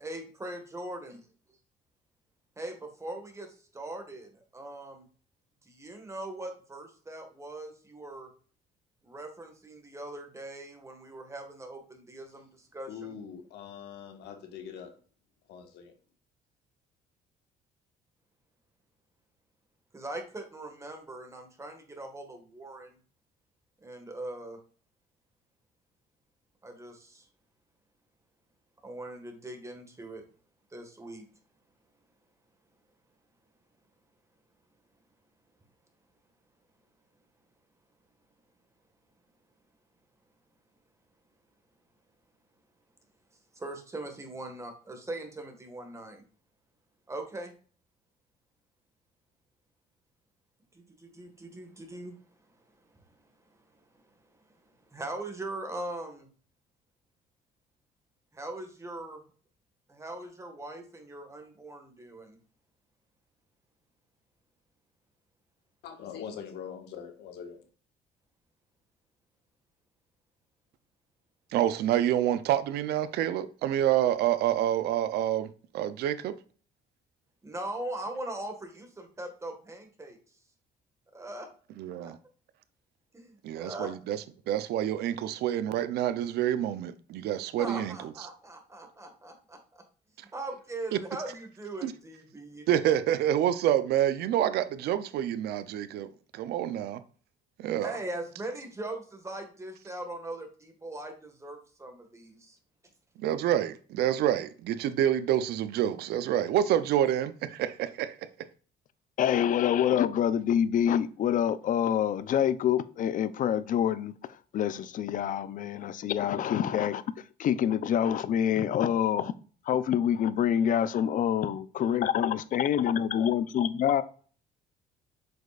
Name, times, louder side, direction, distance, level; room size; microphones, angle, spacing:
voice 1, 0.0-1.2 2.6-5.0 5.6-8.3 9.0-13.2 19.9-23.0 23.8-24.6 26.6-27.3 28.8-30.2 30.7-31.2 43.5-46.2 47.1-47.5 50.7-52.2 54.9-56.3 58.3-59.2 59.9-62.4 77.4-80.2 81.1-81.5 82.0-82.1 83.1-83.9 87.6-89.8 90.3-92.7 97.8-102.6, right 1 dB, 15° right, 1.6 m, -40 dB
voice 2, 12.9-14.9 15.5-15.9 65.8-67.6, left 7 dB, 80° left, 1.5 m, -43 dB
voice 3, 71.5-76.4 81.8-82.2 83.4-88.0 90.9-91.0 91.8-91.9 92.7-96.1 96.3-97.0 97.6-98.0 103.2-108.2, right 11 dB, 75° right, 0.6 m, -27 dB
voice 4, 109.2-114.1 114.5-117.0 117.4-119.3 119.7-124.0, left 9 dB, 50° left, 0.6 m, -26 dB
7.8 x 5.2 x 2.4 m
cardioid pair, 110°, 17 cm